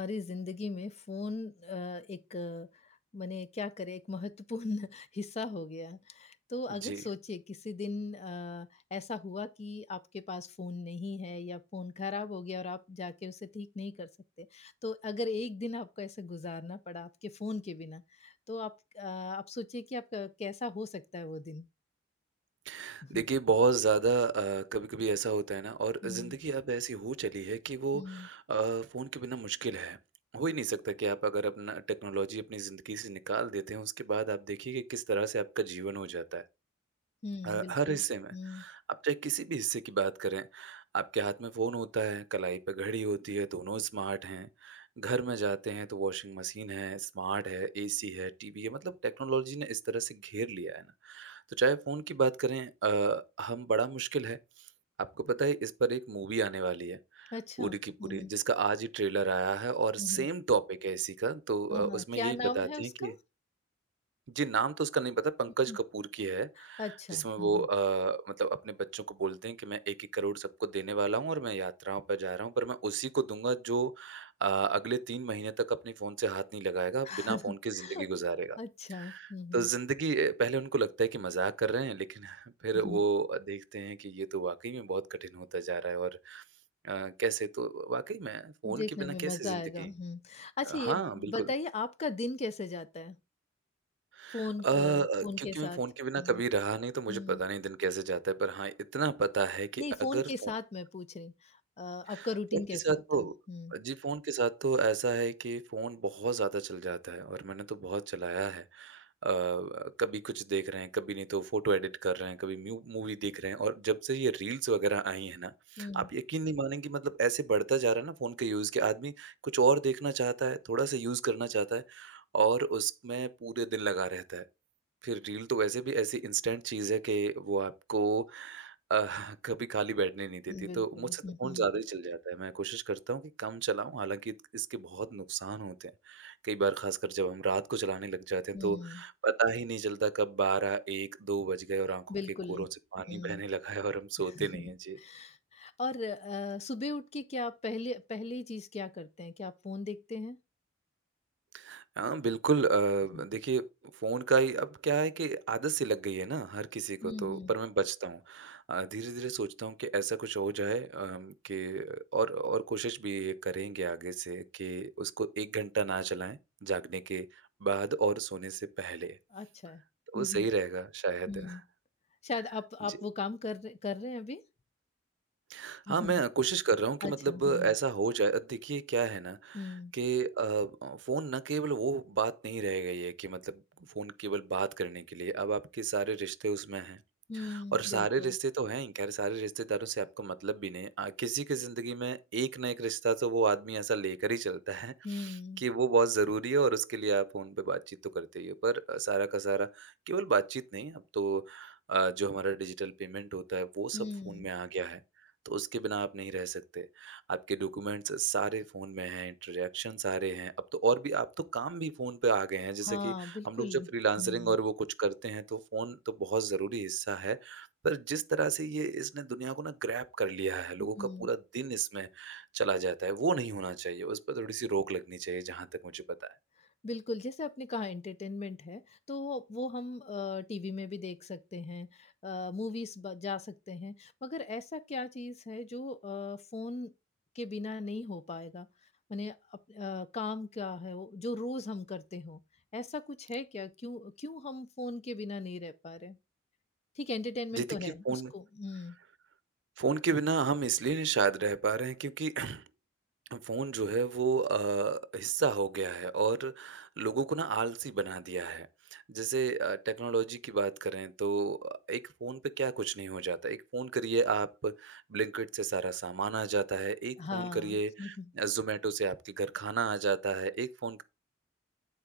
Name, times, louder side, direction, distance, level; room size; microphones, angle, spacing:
voice 1, 0.0-2.7 3.1-14.1 14.4-21.7 23.0-23.2 26.0-26.4 27.9-28.3 37.2-38.0 38.3-38.6 57.3-57.7 58.0-58.3 60.0-60.3 61.7-63.2 65.7-65.8 66.6-67.7 77.0-78.1 78.6-79.7 82.8-83.0 88.6-93.2 94.3-95.8 96.2-96.4 97.1-97.4 99.8-103.7 115.8-116.1 130.5-131.6 138.5-139.0 142.1-142.7 143.1-143.4 144.2-150.4 153.1-153.2 157.0-157.5 169.3-169.8 170.1-170.5 171.3-171.6 172.2-174.4 175.9-176.1 177.0-177.8 179.5-179.9 187.3-188.4 195.0-195.6 203.9-204.5 212.8-213.9 214.2-214.6 220.8-221.3 226.8-236.9 237.4-238.7 239.1-242.4 242.7-246.2 247.0-249.0 267.2-268.3, left 3 dB, 35° left, 0.5 m, -38 dB
voice 2, 22.7-30.0 30.3-36.4 37.4-54.4 55.0-57.3 57.6-63.1 64.4-66.8 67.1-78.6 78.9-79.3 79.5-86.4 86.8-89.9 90.7-91.5 94.2-99.8 100.1-100.5 102.1-102.3 102.5-103.3 103.7-124.4 125.0-142.0 142.5-145.0 151.5-153.6 154.0-167.3 167.6-169.2 170.1-171.6 175.5-183.6 183.9-187.0 187.3-204.0 204.3-205.0 205.5-211.3 211.5-226.0 247.5-247.6 248.0-248.3 249.8-252.6 253.3-271.0, right 5 dB, 70° right, 0.5 m, -32 dB
9.7 x 4.4 x 3.7 m
head